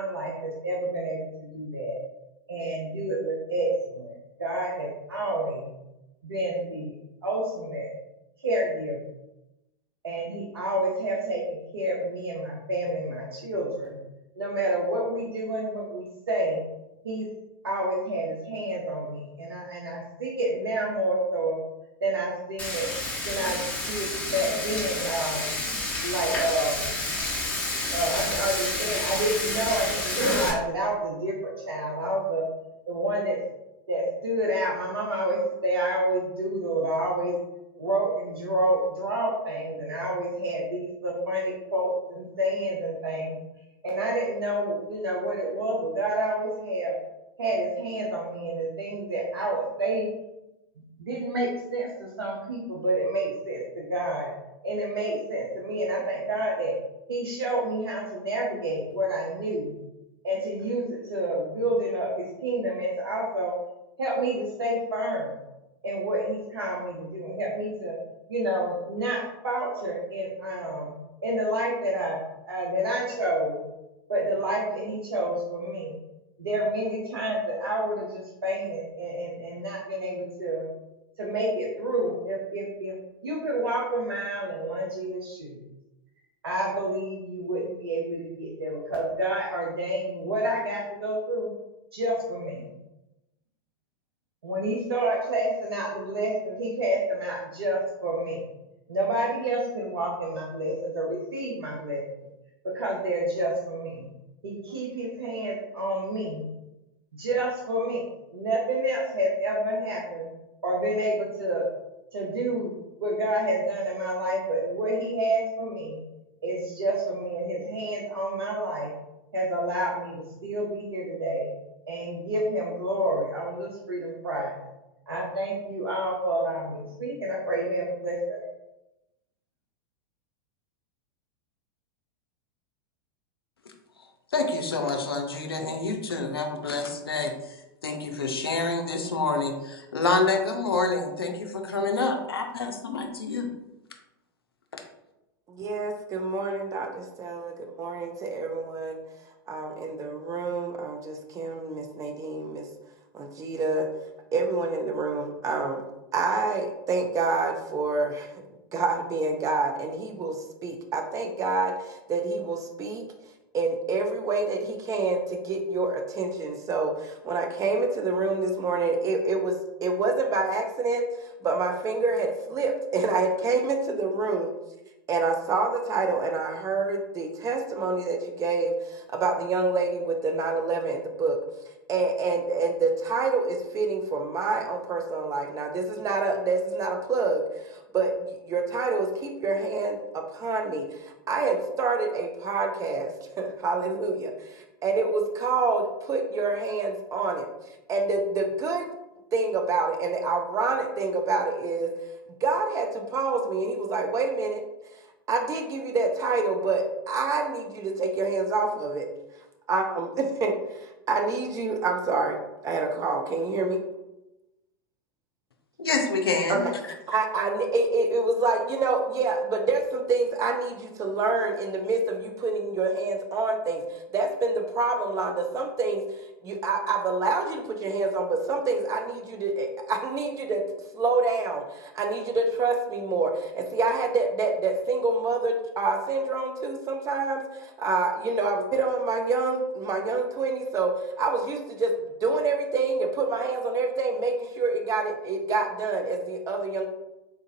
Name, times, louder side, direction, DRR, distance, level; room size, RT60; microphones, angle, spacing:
voice 1, 0.0-2.0 2.5-5.7 6.2-6.9 7.2-7.9 8.4-9.0 10.0-14.0 14.4-16.6 17.0-17.3 17.6-21.6 22.0-25.5 26.0-26.9 27.9-32.5 32.9-33.4 33.9-37.4 37.8-43.4 43.8-46.9 47.4-50.1 50.8-54.3 54.6-56.8 57.1-59.8 60.2-63.5 64.0-65.4 65.8-68.0 68.3-71.0 71.2-72.2 72.5-73.6 74.1-76.0 76.4-80.7 81.2-85.6 86.4-91.5 91.9-92.8 94.4-98.4 98.9-102.3 102.7-104.1 104.4-106.5 107.1-108.0 108.3-110.3 110.6-111.6 112.1-112.7 113.0-116.0 116.4-118.9 119.3-121.5 121.9-124.6 125.1-128.5, right 1 dB, 85° right, -2 dB, 0.6 m, -29 dB
Frying (food), 22.6-30.5, left 2 dB, 10° left, 1.0 m, -30 dB
voice 2, 134.3-143.5 215.8-216.9, left 3 dB, 90° left, 4 dB, 0.4 m, -27 dB
voice 3, 145.5-149.0 149.5-152.7 153.1-153.9 154.3-155.8 156.1-158.3 158.7-160.4 160.6-163.0 163.5-174.5 175.1-181.4 181.9-188.1 188.5-193.1 193.4-197.5 197.9-198.9 199.3-201.9 202.4-204.6 205.3-209.1 209.7-212.4 212.6-213.8 216.5-216.7 217.1-226.0 226.4-230.6 230.9-241.9 242.2-246.9, right 3 dB, 25° right, 4 dB, 0.5 m, -27 dB
3.8 x 2.5 x 2.6 m, 0.95 s
hypercardioid pair, 95°, 12 cm